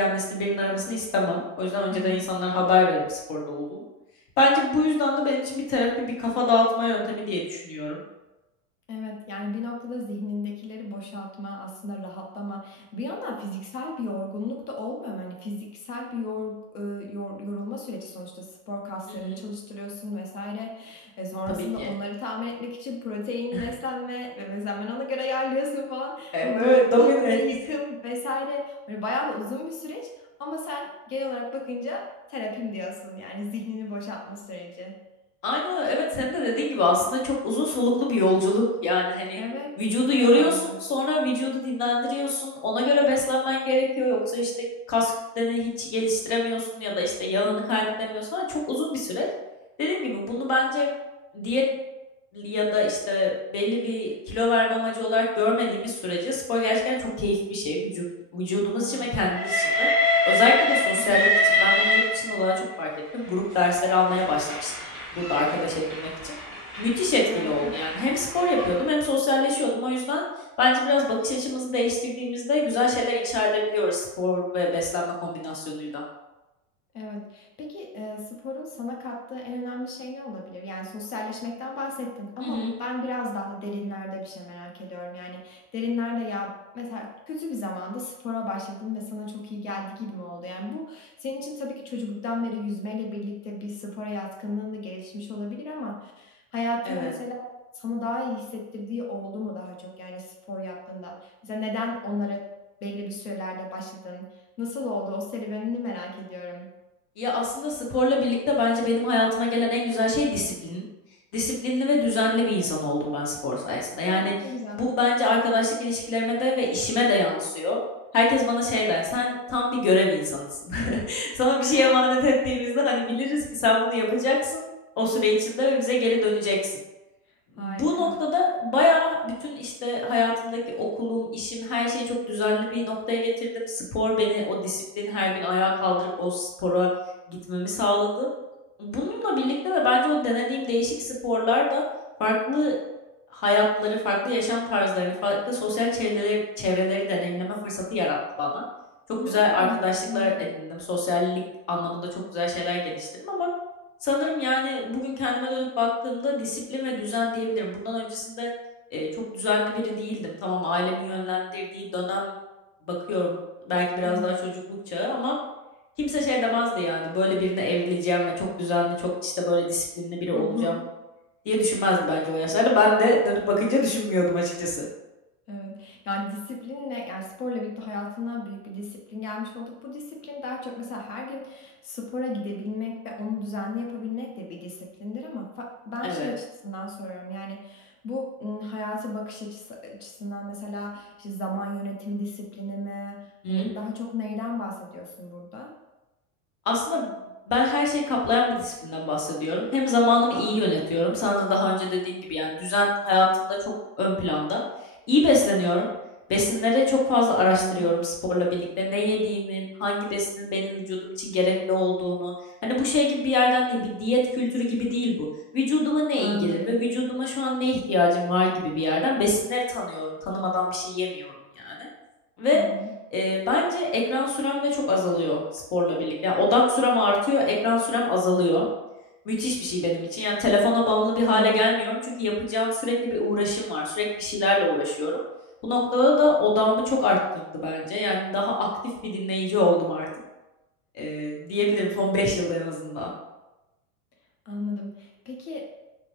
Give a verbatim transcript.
gelmesini, benimle aramasını istemem. O yüzden önceden insanlara haber verip sporda olduğumu. Bence bu yüzden de benim için bir terapi, bir kafa dağıtma yöntemi diye düşünüyorum. Evet, yani bir noktada zihnindekileri boşaltma, aslında rahatlama, bir yandan fiziksel bir yorgunluk da olmuyor mu? Hani fiziksel bir yor eee, yor yorulma süreci sonuçta spor Hı kaslarını hı. çalıştırıyorsun vesaire. E, Tabii sonrasında ki. onları tamir etmek için proteinli beslenme ve beslenmeni ona göre ayarlıyorsun falan. Hani Evet, domino yorgunluk ve etkisi. yıkım vesaire böyle bayağı da uzun bir süreç ama sen genel olarak bakınca terapim diyorsun yani zihnini boşaltma süreci. Aynen öyle. Evet, senin de dediğin gibi aslında çok uzun soluklu bir yolculuk. Yani, hani, Evet, vücudu yoruyorsun, kesinlikle. sonra vücudu dinlendiriyorsun. Ona göre beslenmen gerekiyor. Yoksa, işte, kas kütleni hiç geliştiremiyorsun ya da, işte, yağını kaybedemiyorsun falan. Çok uzun bir süreç. Dediğim gibi bunu bence diyet ya da, işte, belli bir kilo verme amacı olarak görmediğimiz sürece spor gerçekten çok keyifli bir şey vücut vücudumuz için ve kendimiz için de. Özellikle de sosyallik için. Ben bunu yurt dışında daha çok fark ettim. Grup dersleri almaya başlamıştım burada arkadaş edinmek için. Müthiş etkili oldu yani. Hem spor yapıyordum hem sosyalleşiyordum. O yüzden bence biraz bakış açımızı değiştirdiğimizde güzel şeyler içerebiliyoruz spor ve beslenme kombinasyonuyla. Evet. Peki, eee, sporun sana kattığı en önemli şey ne olabilir? Yani sosyalleşmekten bahsettin Hı ama hı. ben biraz daha derinlerde bir şey merak ediyorum. Yani derinlerde ya mesela kötü bir zamanda spora başladın ve sana çok iyi geldi gibi mi oldu? Yani bu senin için tabii ki çocukluktan beri yüzmeyle birlikte bir spora yatkınlığın da gelişmiş olabilir ama hayatında Evet. mesela sana daha iyi hissettirdiği oldu mu daha çok yani spor yaptığında? Mesela neden onlara belli bir sürelerde başladın? Nasıl oldu? O serüvenini merak ediyorum. Ya, aslında sporla birlikte bence benim hayatıma gelen en güzel şey disiplin. Disiplinli ve düzenli bir insan oldum ben spor sayesinde. Yani, A! Ne güzel. bu bence arkadaşlık ilişkilerime de ve işime de yansıyor. Herkes bana şey der, "Sen tam bir görev insanısın." Sana bir şey emanet ettiğimizde, hani, biliriz ki sen bunu yapacaksın o süre içinde ve bize geri döneceksin. Bu Harika. noktada bayağı bütün, işte, hayatımdaki okulum, işim, her şeyi çok düzenli bir noktaya getirdim. Spor beni o disiplin her gün ayağa kaldırıp o spora gitmemi sağladı. Bununla birlikte de bence o denediğim değişik sporlar da farklı hayatları, farklı yaşam tarzları, farklı sosyal çevreleri çevreleri deneyimleme fırsatı yarattı bana. Çok güzel Hımm, arkadaşlıklar kesinlikle. edindim. Sosyallik anlamında çok güzel şeyler geliştirdim ama sanırım, yani, bugün kendime dönüp baktığımda disiplin ve düzen diyebilirim. Bundan öncesinde, eee, çok düzenli biri değildim. Tamam, ailemin yönlendirdiği dönem bakıyorum, belki biraz daha Evet. çocukluk çağı ama kimse şey demezdi, yani, böyle birine evleneceğim ve çok düzenli, çok, işte, böyle disiplinli biri Hı hı. olacağım diye düşünmezdi bence o yaşlarda. Ben de dönüp bakınca düşünmüyordum açıkçası. Evet. Yani disiplinle, yani sporla birlikte hayatına büyük bir disiplin gelmiş olduk. Bu disiplin daha çok mesela her gün spora gidebilmek ve onu düzenli yapabilmek de bir disiplindir ama fa ben şey Evet. açısından soruyorum, yani bu, ımm, hayata bakış açısı açısından mesela, işte, zaman yönetimi disiplini mi? Hı Hani, hı. daha çok neyden bahsediyorsun burada? Aslında ben her şeyi kaplayan bir disiplinden bahsediyorum. Hem zamanımı iyi yönetiyorum. Sana da daha önce dediğim gibi, yani, düzen hayatımda çok ön planda. İyi besleniyorum. Besinleri çok fazla araştırıyorum sporla birlikte. Ne yediğimi, hangi besinin benim vücudum için gerekli olduğunu. Hani, bu şey gibi bir yerden değil, bir diyet kültürü gibi değil bu. Vücuduma ne iyi gelir ve Anladım. vücuduma şu an ne ihtiyacım var gibi bir yerden besinleri tanıyorum. Tanımadan bir şey yemiyorum yani. Hı Ve hı. Eee, bence ekran sürem de çok azalıyor sporla birlikte. Yani odak sürem artıyor, ekran sürem azalıyor. Müthiş bir şey benim için. Yani telefona bağımlı bir hâle Evet. gelmiyorum çünkü yapacağım sürekli bir uğraşım var. Sürekli bir şeylerle uğraşıyorum. Bu noktada da odağımı çok arttırdı bence. Yani daha aktif bir dinleyici oldum artık, eee, diyebilirim son beş yılda en azından. Anladım. Peki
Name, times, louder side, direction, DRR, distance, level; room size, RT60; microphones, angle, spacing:
voice 1, 0.0-3.9 4.4-8.0 19.1-19.4 21.5-21.9 23.5-23.7 26.3-27.4 35.4-39.4 39.8-44.5 44.9-49.3 49.8-50.9 51.3-51.6 52.3-58.0 58.3-59.9 60.3-64.7 65.1-66.3 66.8-70.2 70.6-76.0 82.4-82.7 96.9-97.1 107.2-110.8 111.3-117.8 118.1-124.7 125.0-126.8 127.5-136.9 137.3-138.3 138.8-141.8 142.2-142.8 143.3-148.6 149.2-151.4 151.7-153.5 154.0-158.5 158.9-162.3 162.9-163.4 163.7-165.4 166.0-170.8 171.4-174.9 186.1-186.3 193.4-193.7 196.7-197.1 197.5-203.7 204.0-204.6 205.1-205.9 206.3-212.3 212.6-215.3 215.5-221.9 222.4-222.6 223.1-228.6 229.2-235.2 235.6-238.7 239.0-240.1 241.0-243.1, left 2 dB, 50° left, -1 dB, 0.9 m, -24 dB
voice 2, 8.9-30.1 30.4-35.0 39.3-39.7 40.1-40.8 47.4-47.8 58.8-59.2 61.0-61.2 67.3-67.7 76.9-97.5 97.7-102.4 102.8-104.3 104.6-106.7 114.0-114.8 121.6-122.0 127.6-128.2 149.2-149.8 150.1-150.4 164.0-164.4 170.3-170.8 175.5-193.2 193.5-195.7 200.2-200.6 207.4-207.9 216.2-216.7 222.5-222.9 231.3-231.7 241.6-241.9 244.5-245.6, left 2 dB, 85° left, 1 dB, 0.8 m, -33 dB
Train, 59.3-62.7 63.6-68.8, left 2 dB, 5° left, 1.1 m, -25 dB
2.5 x 2.1 x 3.1 m, 0.99 s
hypercardioid pair, 100°, 44 cm